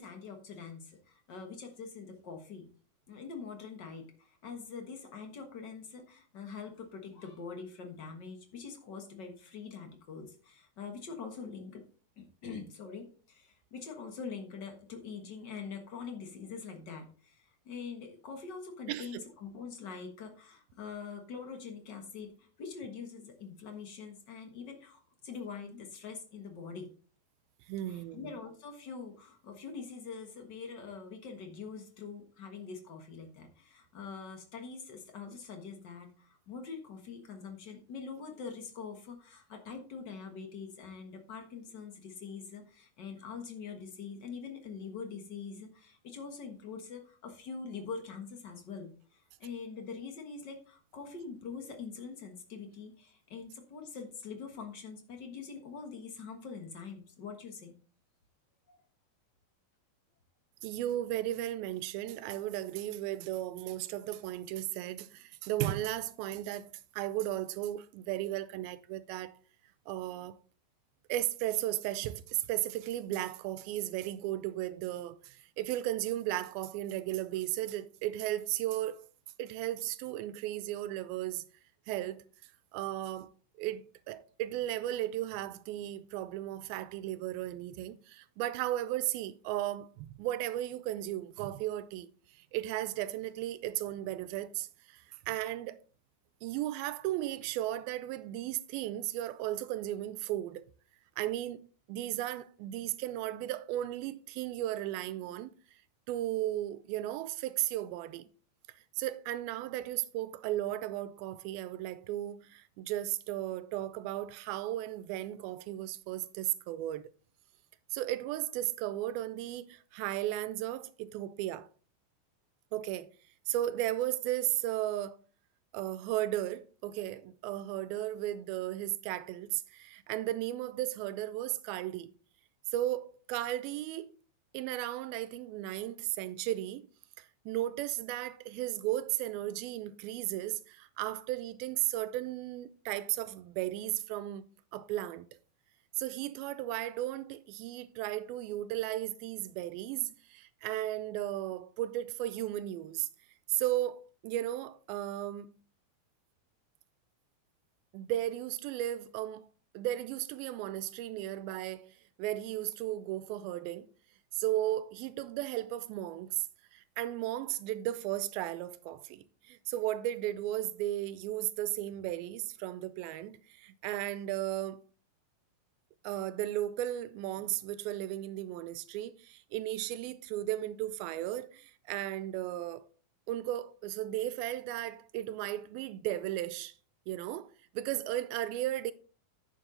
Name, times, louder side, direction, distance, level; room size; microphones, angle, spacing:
voice 1, 0.0-2.7 3.1-11.8 12.2-26.9 27.9-57.8 58.7-58.8, left 5 dB, 75° left, 1.0 m, -44 dB
voice 2, 18.9-19.2 27.7-28.3 60.6-69.4 69.9-70.3 71.1-79.0 79.4-81.5 81.9-83.3 83.6-95.8 96.4-100.6 101.2-105.8 106.1-108.3 108.7-117.1 117.9-121.7 122.7-123.1 123.5-125.2 125.7-132.1 132.7-134.1 134.5-136.9 137.2-144.5 144.7-145.3 146.0-153.1 153.5-155.5 157.9-159.5 159.7-163.9 164.3-174.8 176.0-182.8 183.3-186.8 187.1-188.9, right 14 dB, 85° right, 2.4 m, -35 dB
11.0 x 7.1 x 3.8 m
omnidirectional pair, 4.2 m